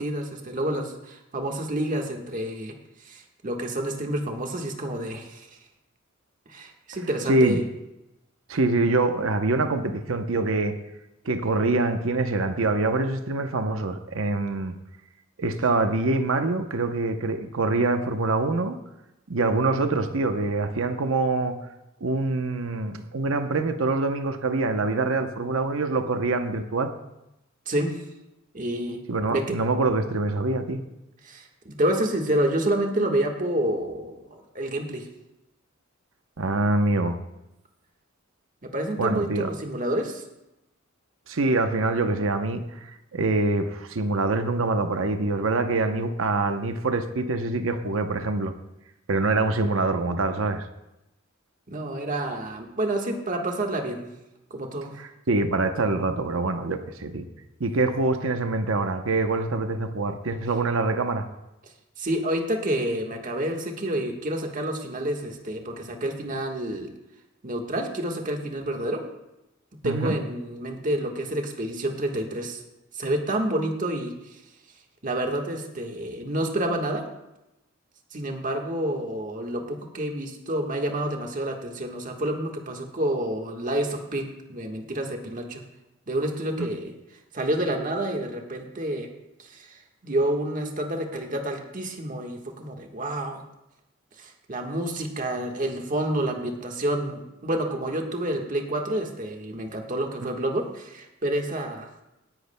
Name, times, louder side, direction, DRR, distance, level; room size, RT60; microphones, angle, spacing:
voice 1, 0.0-2.7 3.0-5.5 6.5-7.6 27.7-28.0 28.5-29.6 31.2-35.0 38.6-40.2 51.7-54.1 54.5-54.9 62.0-66.9 67.4-69.0 69.8-72.6 72.9-74.4 75.0-77.0 78.1-85.6 86.1-86.9 87.3-89.1 89.4-93.4 94.2-101.9, right 1 dB, 40° right, 2 dB, 1.4 m, -29 dB
voice 2, 7.3-7.6 8.5-10.8 11.2-14.8 15.4-18.8 19.3-21.6 22.0-26.9 29.1-30.8 36.4-37.2 39.0-39.5 41.3-48.5 49.1-50.6 55.0-57.3 57.6-61.3 69.8-70.1 86.6-86.7 100.2-100.3, right 2 dB, 75° right, 8 dB, 0.8 m, -25 dB
18.5 x 10.5 x 2.2 m, 0.91 s
head